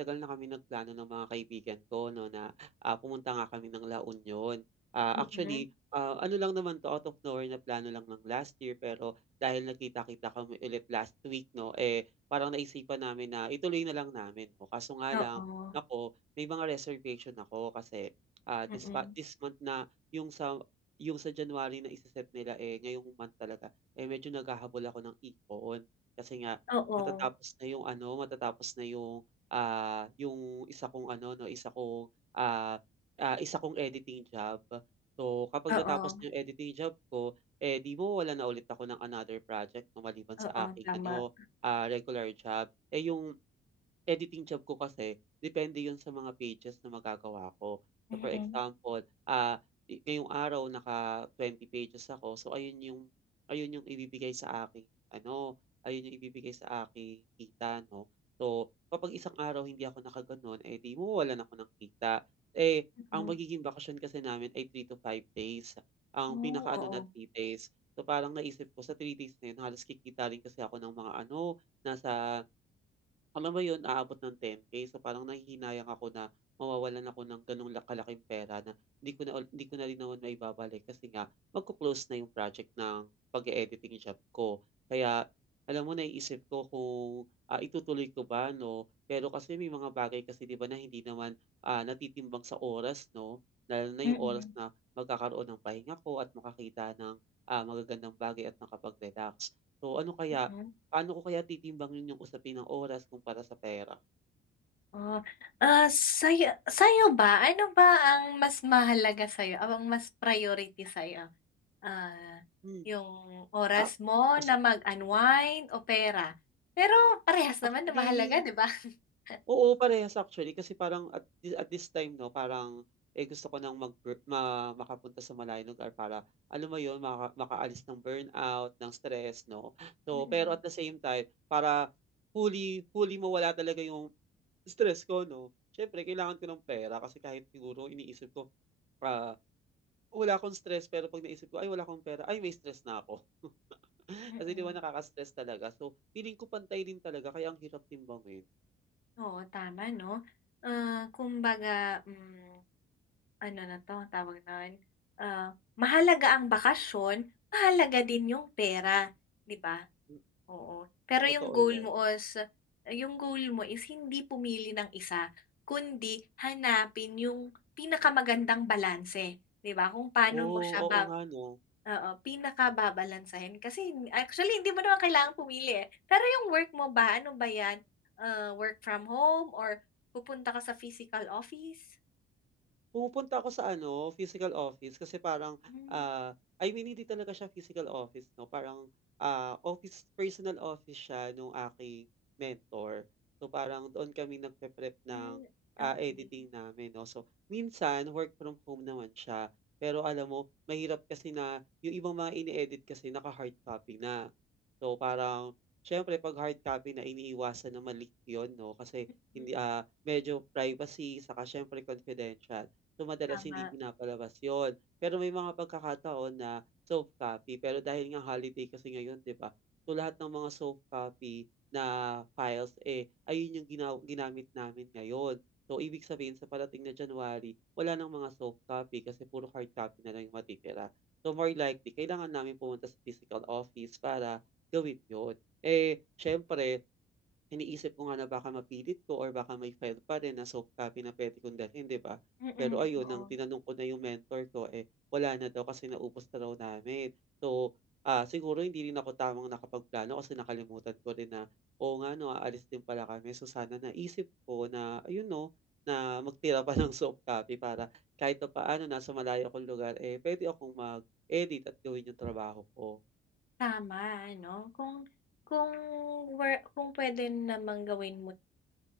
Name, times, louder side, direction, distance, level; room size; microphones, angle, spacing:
voice 1, 0.0-4.6 4.9-5.7 5.9-9.1 9.4-12.0 12.3-15.4 15.7-16.1 16.4-18.1 18.5-19.8 20.1-20.6 21.0-22.0 22.3-23.7 24.0-25.8 26.2-26.6 27.2-29.2 29.5-32.1 32.3-32.8 33.2-34.8 35.2-37.3 37.6-39.7 40.0-41.3 41.6-43.4 44.1-45.2 45.4-47.8 48.2-49.6 49.9-53.1 53.5-54.8 55.1-55.5 55.8-58.0 58.4-58.7 59.0-62.2 62.5-62.8 63.1-65.7 66.1-67.7 68.1-69.8 70.2-71.5 71.8-72.4 73.3-76.3 76.6-78.7 79.0-81.3 81.5-84.6 84.9-85.2 85.7-88.8 89.1-91.3 91.6-93.4 93.7-94.7 95.0-97.2 97.5-98.5 98.8-99.5 99.8-100.5 100.9-104.0 112.6-112.9 113.8-113.9 114.4-114.5 117.9-118.4 119.5-122.8 123.2-126.2 126.5-131.2 131.5-131.9 132.3-134.1 134.8-135.5 135.8-138.4 139.0-139.4 140.1-143.2 144.1-148.4 160.1-160.2 161.4-161.9 170.3-171.6 182.9-185.6 185.9-186.3 186.6-188.1 188.4-188.9 189.2-192.1 192.4-193.0 193.5-194.5 194.8-195.4 195.8-197.2 197.5-199.5 199.8-204.3 204.8-205.5 205.8-209.1 209.3-212.7 213.0-214.7 215.0-216.6 216.9-219.5 219.9-221.4 221.7-225.4 225.7-230.9 231.2-234.4 234.7-235.3 235.6-236.8 237.5-242.2 242.6-244.8 245.1-247.1 247.4-247.7 248.0-251.5 251.8-255.5 255.9-257.9 258.2-261.0 261.3-263.0, right 7 dB, 35° right, 0.4 m, -37 dB
voice 2, 5.2-5.6 15.1-15.7 18.7-19.1 26.7-27.3 35.7-36.2 40.4-41.2 48.1-48.6 63.1-63.3 66.3-67.1 94.0-94.5 100.5-100.7 104.9-105.3 105.6-111.3 111.8-112.4 112.9-116.3 116.8-118.9 119.3-119.4 130.1-130.5 144.3-144.7 149.2-150.2 150.6-152.6 153.4-154.8 155.2-157.2 157.5-159.1 159.5-159.8 160.5-162.5 162.9-165.3 165.7-169.3 169.6-171.1 171.9-177.8 178.2-179.8 180.3-181.7 185.8-186.0 195.1-195.5 195.8-195.9 209.4-209.5 213.3-213.7 242.4-242.8 243.1-243.2 263.6-265.0 265.5-268.3, left 6 dB, 45° left, 0.6 m, -30 dB
2.1 x 2.0 x 3.7 m
cardioid pair, 90°, 20 cm